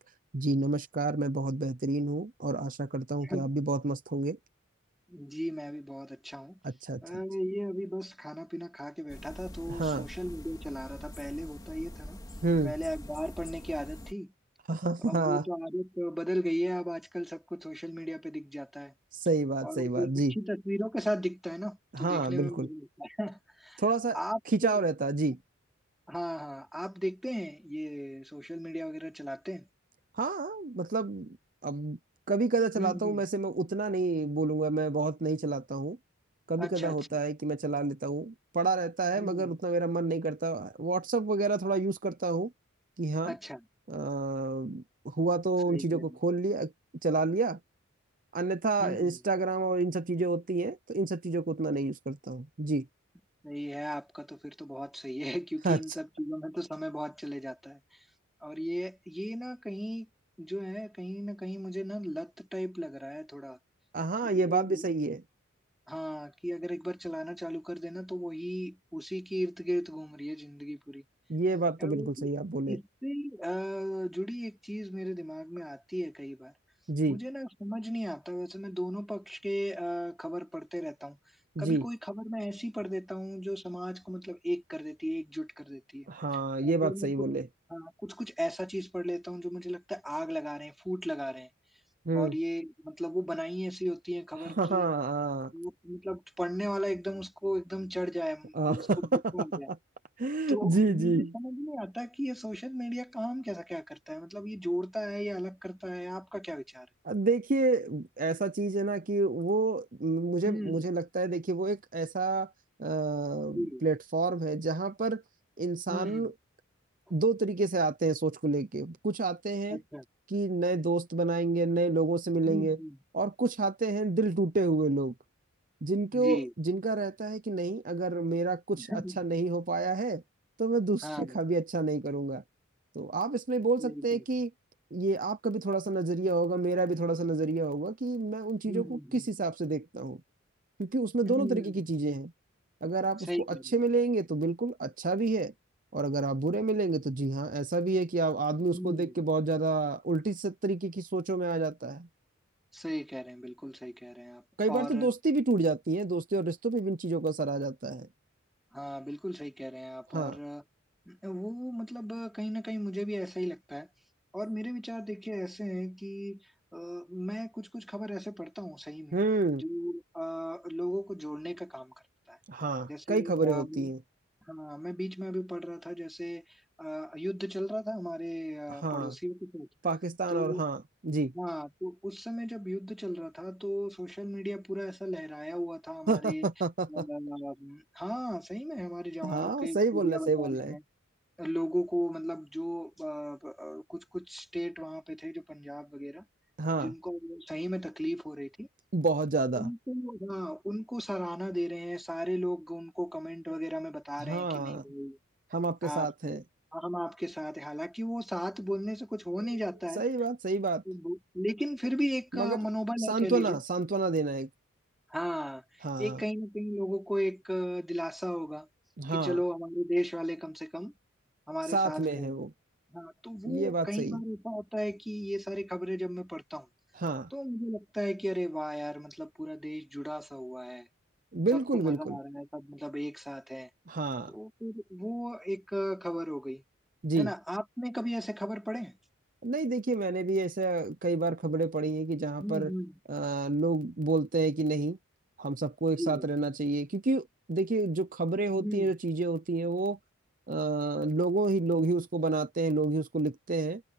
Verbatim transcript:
जी, नमस्कार, मैं बहुत बेहतरीन हूँ और आशा करता हूँ कि आप भी बहुत मस्त होंगे। जी, मैं भी बहुत अच्छा हूँ। अच्छा, अ, अच्छा, अच्छा। ये अभी बस खाना-पीना खा के बैठा था तो हाँ। सोशल मीडिया चला रहा था। पहले होता ये था ना, हुँ। पहले अखबार पढ़ने की आदत थी, अब वो हाँ, तो आदत बदल गई है, अब आजकल सब कुछ सोशल मीडिया पे दिख जाता है सही बात, और सही बात। एक जी। अच्छी तस्वीरों के साथ दिखता है ना, तो हाँ, देखने में बिल्कुल। मज़ा आता है। थोड़ा-सा आप खिंचाव रहता है। जी। हाँ, हाँ, आप देखते हैं ये सोशल मीडिया वगैरह चलाते हैं? हाँ, मतलब अब कभी-कदा हुँ, चलाता हूँ, हुँ। वैसे मैं उतना नहीं बोलूँगा, मैं बहुत नहीं चलाता हूँ। कभी-कदा अच्छा, अच्छा। होता है कि मैं चला लेता हूँ, पड़ा रहता है मगर हुँ, उतना मेरा मन नहीं करता। व्हाट्सएप वगैरह थोड़ा यूज़ करता हूँ कि हाँ अच्छा, अ, हुआ तो उन सही चीज़ों कह को रहे हैं। खोल लिया, चला लिया, अन्यथा हुँ, हुँ। इंस्टाग्राम और इन सब चीज़ें होती हैं, तो इन सब चीज़ों को उतना नहीं यूज़ करता हूँ। जी। सही है, आपका तो फिर तो बहुत सही है क्योंकि इन अच्छा। सब चीज़ों में तो समय बहुत चले जाता है। और ये ये ना कहीं जो है, कहीं न कहीं मुझे ना लत टाइप लग रहा है थोड़ा, हाँ, ये बात भी कि सही है। हाँ, कि अगर एक बार चलाना चालू कर दें ना तो वही उसी के इर्द-गिर्द घूम रही है ज़िंदगी पूरी। ये बात तो बिल्कुल अब सही आप बोले। इससे अ, जुड़ी एक चीज़ मेरे दिमाग में आती है कई बार। जी, मुझे ना समझ नहीं आता वैसे मैं दोनों पक्ष के अ, खबर पढ़ते रहता हूँ। कभी जी। कोई खबर मैं ऐसी पढ़ देता हूँ जो समाज को मतलब एक कर देती है, एकजुट कर देती है। हाँ, और ये फिर बात मैं सही कुछ बोले। हाँ, कुछ-कुछ ऐसा चीज़ पढ़ लेता हूँ जो मुझे लगता है आग लगा रहे हैं, फूट लगा रहे हैं। और हुँ। ये मतलब वो बनाई ऐसी होती है खबर हाँ, की हाँ। वो मतलब पढ़ने वाला एकदम उसको एकदम चढ़ जाए, अ, उसको गुस्सा आ जाए। तो जी, जी। मुझे समझ नहीं आता कि ये सोशल मीडिया काम कैसा क्या करता है? मतलब ये जोड़ता है या अलग करता है? आपका क्या विचार है? अ, देखिए ऐसा चीज़ है ना कि वो मुझे हुँ, मुझे लगता है देखिए वो एक ऐसा अ, जी। प्लेटफ़ॉर्म है जहाँ पर हुँ, इंसान हुँ। दो तरीके से आते हैं सोच को लेके। कुछ आते हैं अच्छा। कि नए दोस्त बनाएँगे, नए लोगों से हुँ, मिलेंगे हुँ। और कुछ आते हैं दिल टूटे हुए लोग। जी। जिनको जिनका रहता है कि नहीं अगर मेरा कुछ अच्छा नहीं हो पाया है, तो मैं दूसरे हाँ, का भी अच्छा नहीं करूँगा। तो आप इसमें बोल सही सकते हैं कह रहे हैं। कि ये आपका भी थोड़ा-सा नज़रिया होगा, मेरा भी थोड़ा-सा नज़रिया होगा कि मैं उन हुँ, चीज़ों को हुँ, किस हुँ। हिसाब से देखता हूँ। क्योंकि उसमें दोनों तरीके की हुँ, चीज़ें हैं। अगर आप उसको सही कह रहे अच्छे हैं। में लेंगे तो बिल्कुल अच्छा भी है और अगर आप बुरे में लेंगे तो जी हाँ, ऐसा भी है कि आप आदमी उसको देख हुँ, के बहुत ज़्यादा उल्टी स तरीके की सोचों में आ जाता है। सही कह रहे हैं, बिल्कुल सही कह रहे हैं आप कई बार तो और दोस्ती भी टूट जाती है, दोस्ती और रिश्तों पे भी इन चीज़ों का असर आ जाता है। हाँ, बिल्कुल सही कह रहे हैं आप हाँ, और अ, वो मतलब अ, कहीं न कहीं मुझे भी ऐसा ही लगता है और मेरे विचार देखिए ऐसे हैं कि अ, मैं कुछ-कुछ खबर ऐसे पढ़ता हूँ सही में, हुँ, जो अ, लोगों को जोड़ने का काम करता है। हाँ, जैसे कई खबरें अ, होती हैं। हाँ, मैं बीच में अभी पढ़ रहा था जैसे अ, युद्ध चल रहा था हमारे अ, हाँ, पड़ोसियों के साथ, पाकिस्तान और तो हाँ, जी। हाँ, तो उस समय जब युद्ध चल रहा था तो सोशल मीडिया पूरा ऐसा लहराया हुआ था हमारे अ, हाँ, सही में हमारे जवानों हाँ, के सही बोल रहे हैं, बढ़िया सही बता बोल रहे रहे हैं। हैं। लोगों को मतलब जो अ, ब अ, कुछ-कुछ स्टेट वहाँ पे थे जो पंजाब वगैरह, हाँ, जिनको सही में तकलीफ हो रही थी, बहुत ज़्यादा। उनको हाँ, उनको सराहना दे रहे हैं, सारे लोग उनको कमेंट वगैरह में बता रहे हैं कि नहीं हाँ, भाई हम आपके आप साथ हैं। हम आपके साथ हैं। हालाँकि वो साथ बोलने से कुछ हो नहीं जाता है, सही बात, सही बात। लेकिन फिर भी एक अ, मगर मनोबल है कह सांत्वना लीजिए। सांत्वना देना एक। हाँ, एक हाँ, कहीं न कहीं लोगों को एक अ, दिलासा होगा कि हाँ, चलो हमारे देश वाले कम से कम हमारे साथ साथ में खड़े है हैं। वो। हाँ, तो ये वो बात कई सही। बार ऐसा होता है कि ये सारी खबरें जब मैं पढ़ता हूँ, हाँ, तो मुझे लगता है कि अरे वाह यार! मतलब पूरा देश जुड़ा-सा हुआ है, सबको बिल्कुल, मज़ा बिल्कुल। आ रहा है, सब मतलब एक साथ हैं। हाँ, तो फिर वो एक खबर हो गई, है ना? जी। आपने कभी ऐसे खबर पढ़े हैं? नहीं देखिए, मैंने भी ऐसा कई बार खबरें पढ़ी हैं कि जहाँ हुँ, पर हुँ। अ, लोग बोलते हैं कि नहीं, हम सबको एक जी। साथ रहना चाहिए क्योंकि देखिए जो खबरें होती हैं, हुँ, जो चीज़ें होती हैं वो अ, लोगों ही लोग ही उसको बनाते हैं, लोग ही उसको लिखते हैं।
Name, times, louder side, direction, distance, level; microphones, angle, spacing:
voice 1, 0.3-4.4 6.6-7.2 9.7-10.1 12.4-12.7 14.7-15.5 19.1-20.3 21.9-22.7 23.8-24.2 24.5-25.4 30.1-31.4 31.6-32.0 32.3-36.0 36.5-42.5 43.0-43.3 43.9-46.7 47.0-47.6 48.3-52.9 55.6-56.0 63.9-65.2 71.3-72.8 76.9-77.2 81.6-81.9 86.1-87.5 92.1-92.4 94.4-95.5 98.5-99.8 100.2-101.3 107.0-112.5 112.8-115.2 115.6-116.3 117.1-119.8 120.3-122.8 123.1-125.1 125.8-128.9 129.2-130.2 130.6-132.4 132.9-134.5 134.9-140.2 140.8-142.3 142.8-145.5 145.9-152.1 154.6-158.1 160.1-160.4 169.1-169.6 172.5-174.0 178.7-179.2 179.8-181.3 186.1-187.1 189.2-190.8 196.6-196.9 198.9-199.7 204.2-204.8 205.5-206.4 210.0-210.8 212.3-212.6 213.0-214.5 215.8-216.2 219.0-219.4 221.6-222.5 223.4-224.2 226.9-227.3 231.3-232.2 233.9-234.3 237.0-237.3 239.4-242.7 243.1-245.0 245.4-250.0 250.5-253.8, right 3 dB, 40° right, 0.7 m, -29 dB
voice 2, 3.2-3.5 5.1-6.6 7.0-12.2 12.6-14.3 15.1-18.9 19.6-23.8 24.1-24.8 26.1-29.7 32.7-33.3 36.6-37.0 39.2-39.5 43.2-43.6 45.7-46.2 48.8-49.1 53.4-57.8 58.4-60.1 60.4-63.6 64.3-64.8 65.9-71.0 71.8-72.3 72.7-76.5 77.1-81.2 81.6-86.1 86.6-87.3 87.7-91.5 92.1-94.9 95.5-99.1 99.3-99.7 100.5-106.9 110.4-110.8 113.4-113.8 115.9-116.3 119.7-120.0 122.5-123.0 126.1-126.5 128.8-129.2 131.0-131.3 133.8-134.2 138.7-139.3 141.3-141.8 143.3-143.7 148.7-149.1 152.7-154.4 154.7-155.1 158.7-160.6 161.1-163.9 164.3-166.4 166.7-169.2 169.6-171.9 172.3-172.4 172.9-173.9 174.5-176.4 176.8-179.7 180.3-180.6 181.3-186.5 186.9-190.8 191.4-196.3 196.8-198.7 199.6-205.2 205.8-206.4 206.7-210.0 210.9-213.6 215.1-215.6 216.0-218.7 219.1-220.9 221.5-222.4 222.9-226.7 227.3-230.9 231.7-233.7 234.3-236.6 237.2-239.0 242.4-243.0 245.9-246.2 248.6-248.9, equal, ahead, 4.7 m, -36 dB
sound 1, 9.1-14.1, equal, 20° left, 3.9 m, -44 dB
head